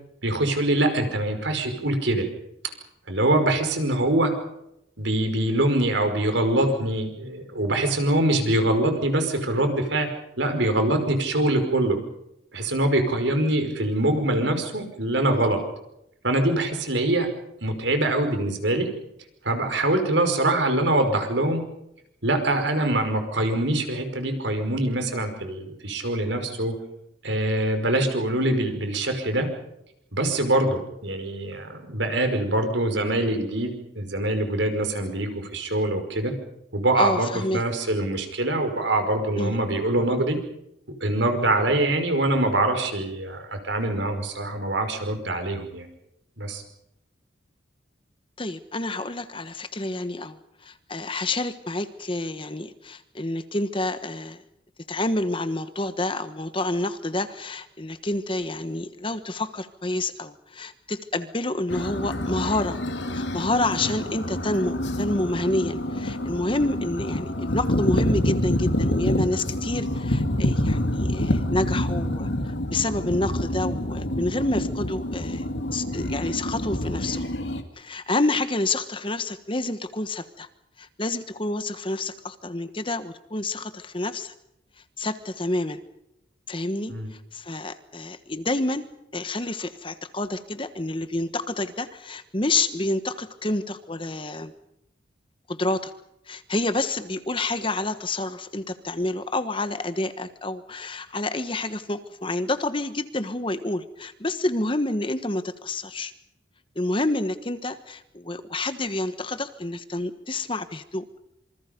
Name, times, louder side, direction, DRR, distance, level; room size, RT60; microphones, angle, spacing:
voice 1, 0.2-2.3 3.1-4.3 5.0-10.1 10.4-12.0 12.5-15.6 16.2-17.3 17.6-18.9 19.4-21.6 22.2-26.7 27.2-29.5 30.1-36.4 36.7-40.4 41.0-45.9 46.4-46.6 63.8-64.0 86.9-87.1, right 1 dB, 70° right, 6 dB, 5.3 m, -24 dB
voice 2, 37.0-37.6 39.3-39.5 48.4-54.4 54.9-62.8 63.1-77.3 77.8-80.5 80.8-84.3 85.0-85.8 86.5-88.8 89.1-94.5 95.5-95.9 96.3-106.1 106.7-111.1, left 2 dB, 25° left, 11 dB, 1.3 m, -28 dB
Boiling water kettle kitchen, 61.7-77.6, left 1 dB, 65° left, 2.6 m, -27 dB
27.0 x 25.5 x 5.3 m, 0.82 s
head